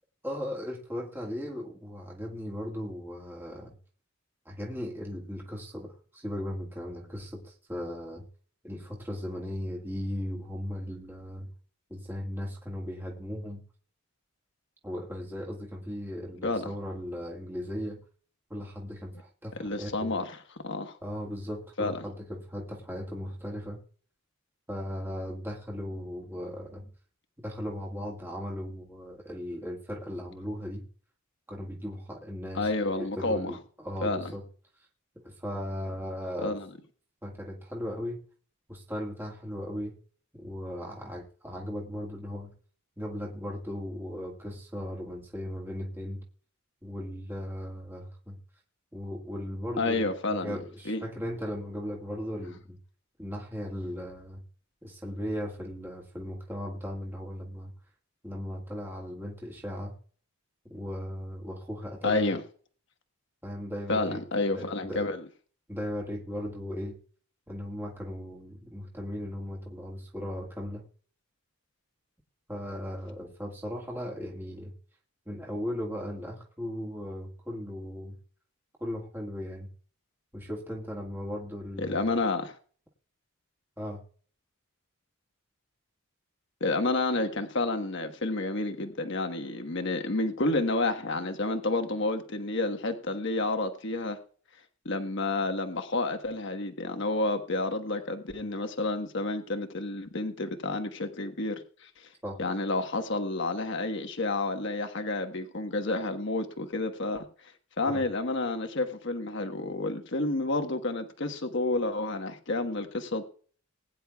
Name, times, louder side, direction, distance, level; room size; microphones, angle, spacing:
voice 1, 0.2-3.8 4.5-8.3 8.6-11.5 11.9-13.6 14.8-18.0 18.5-20.1 21.0-23.8 24.7-26.9 27.4-30.9 31.5-34.4 35.2-36.6 37.2-38.2 38.7-40.0 40.3-42.5 43.0-46.2 46.8-48.4 48.9-52.8 53.2-54.4 54.8-57.7 58.2-59.9 60.7-62.3 63.4-65.1 65.7-67.0 67.5-70.8 72.5-74.8 75.3-78.2 78.8-79.7 80.3-82.2 83.8-84.0 102.2-102.4 107.9-108.0, equal, 10° right, 1.8 m, -37 dB
voice 2, 19.6-20.4 20.6-21.0 21.8-22.0 32.5-33.6 34.0-34.3 36.4-36.7 49.8-50.6 50.9-51.0 62.0-62.4 63.9-65.2 81.8-82.5 86.6-94.2 94.8-102.1 102.4-107.2 107.8-113.2, left 2 dB, 55° left, 1.3 m, -30 dB
20.5 x 9.9 x 2.3 m
head